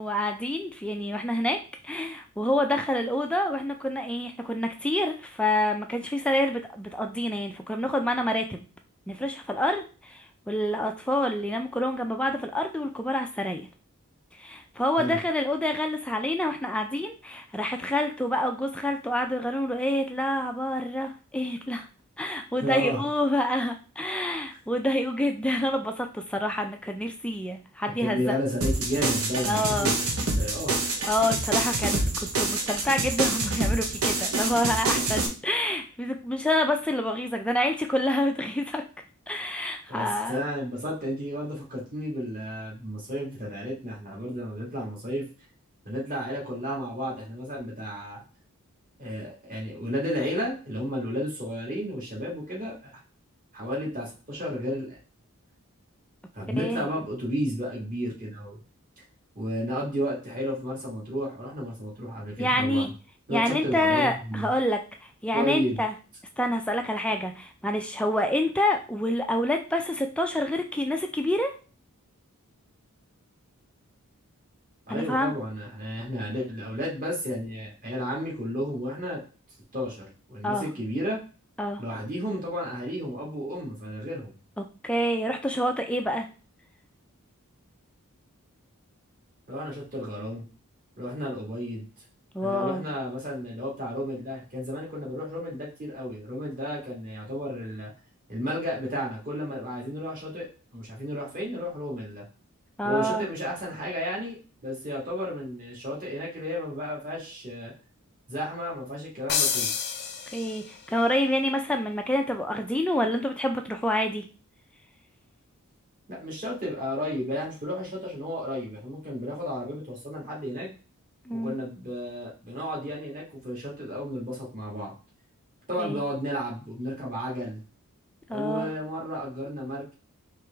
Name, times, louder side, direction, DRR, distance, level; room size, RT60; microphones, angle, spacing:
voice 1, 0.0-8.7 9.1-13.6 14.4-21.9 22.2-28.4 29.4-29.9 31.1-38.8 39.3-40.4 56.6-56.9 62.4-62.9 63.3-64.8 65.2-65.9 66.4-71.5 74.9-75.3 80.4-80.7 81.6-81.8 84.6-86.3 92.3-92.8 102.8-103.3 110.3-114.2 121.3-121.5 125.8-126.0 128.3-128.7, left 1 dB, 5° left, 4 dB, 0.4 m, -27 dB
voice 2, 22.6-23.0 27.8-29.9 30.2-30.8 39.9-45.2 45.9-48.2 49.0-52.9 53.5-55.0 56.3-58.6 59.4-62.9 63.3-64.5 65.3-65.8 74.9-79.2 79.7-81.2 81.8-84.3 89.5-90.4 91.0-91.8 92.4-97.9 98.3-100.5 100.7-102.3 102.8-104.4 104.6-107.7 108.3-109.7 116.1-120.7 121.3-124.9 125.7-127.6 128.3-129.9, equal, 35° right, -4 dB, 1.8 m, -32 dB
sound 1, 28.6-35.3, right 2 dB, 70° right, 1.0 m, -27 dB
sound 2, 109.3-110.9, left 7 dB, 45° left, 0.6 m, -29 dB
4.6 x 2.9 x 3.4 m, 0.35 s
head